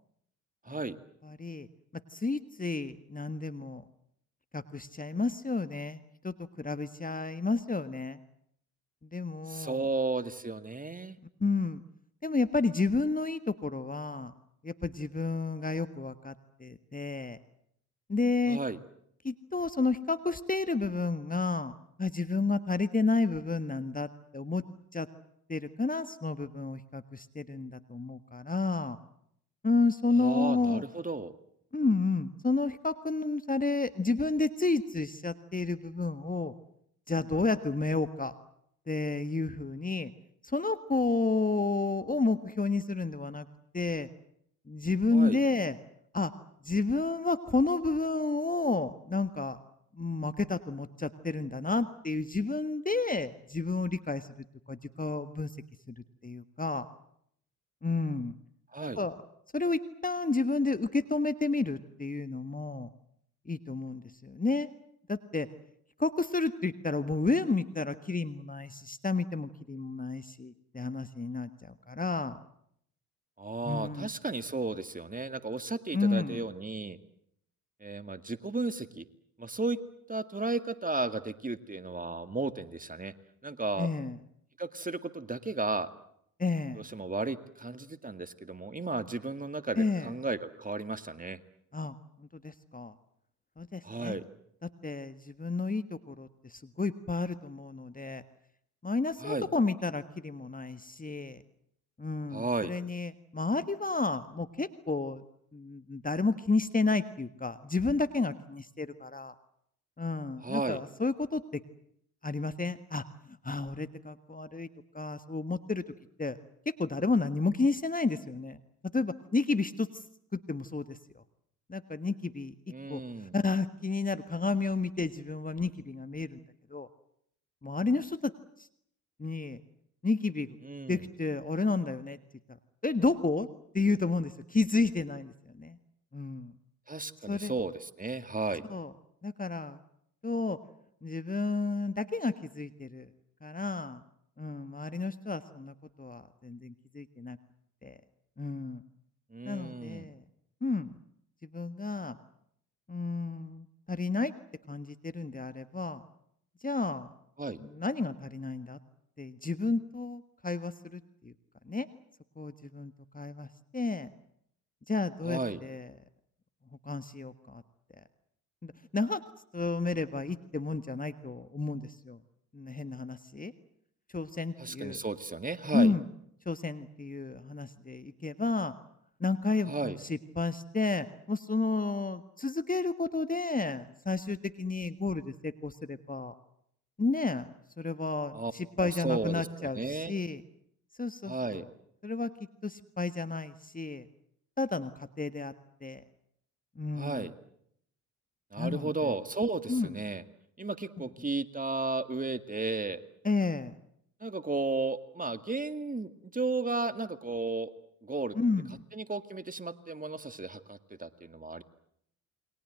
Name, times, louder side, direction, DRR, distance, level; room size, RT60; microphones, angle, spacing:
voice 1, 0.7-1.0 9.5-11.2 18.5-18.8 30.2-31.3 45.1-45.4 58.7-59.0 73.4-77.0 77.8-79.0 79.4-79.8 80.1-83.1 83.4-83.9 84.6-85.9 86.7-91.4 93.8-94.2 99.2-99.5 102.3-102.7 110.4-110.8 122.7-123.4 130.6-131.1 136.9-138.6 149.3-150.1 157.4-157.6 165.3-165.6 174.6-175.9 179.7-180.0 188.3-188.5 188.8-190.1 191.3-191.7 197.0-197.3 198.5-200.2 200.6-203.0 204.2-207.7 208.0-208.4 208.9-211.6, right 3 dB, 20° right, 12 dB, 2.0 m, -34 dB
voice 2, 1.2-1.7 2.1-3.8 4.5-8.2 9.0-9.9 11.4-11.8 12.2-14.3 14.6-16.3 16.6-17.4 18.1-18.6 19.2-24.6 24.9-25.1 25.5-29.0 29.6-30.8 31.7-36.5 37.1-38.3 38.9-40.1 40.4-43.5 43.7-44.1 44.7-45.7 46.1-46.3 46.6-49.6 49.9-54.3 54.7-55.6 55.9-56.0 56.2-56.8 57.8-58.3 59.0-59.2 59.5-62.9 63.4-64.7 65.1-65.5 66.0-72.4 73.6-74.1 75.9-76.4 83.8-84.2 86.4-86.8 89.8-90.1 91.7-92.9 93.6-94.2 94.6-98.2 98.8-101.4 102.0-105.2 105.5-109.3 110.0-111.6 112.2-113.0 113.4-114.7 114.9-115.8 116.2-116.4 116.6-118.6 118.9-119.9 120.3-121.2 121.7-122.5 122.9-123.0 123.3-126.4 126.7-126.9 127.6-128.3 129.2-129.6 130.0-130.6 130.9-132.2 132.8-133.5 133.7-135.8 136.1-136.5 137.3-137.5 138.7-138.9 139.2-139.8 140.2-140.6 141.0-143.1 143.4-144.0 144.4-147.4 147.8-148.0 148.4-148.8 149.4-150.2 150.6-150.9 151.4-152.2 152.9-154.3 154.7-156.0 156.6-157.1 157.6-158.8 159.2-161.3 161.6-161.9 162.4-163.5 163.7-164.1 164.9-165.9 166.8-167.6 168.6-169.2 169.5-172.2 172.5-173.5 174.1-175.0 175.7-176.0 176.4-178.7 179.2-186.3 187.0-187.5 187.8-190.4 191.0-191.7 192.0-192.3 192.6-194.1 194.6-195.5 195.8-196.0 196.7-197.3 198.6-199.1 199.7-199.9 203.2-203.7 208.3-208.7, left 3 dB, 20° left, 12 dB, 1.6 m, -31 dB
28.5 x 22.5 x 7.8 m, 0.71 s
hypercardioid pair, 50°, 44 cm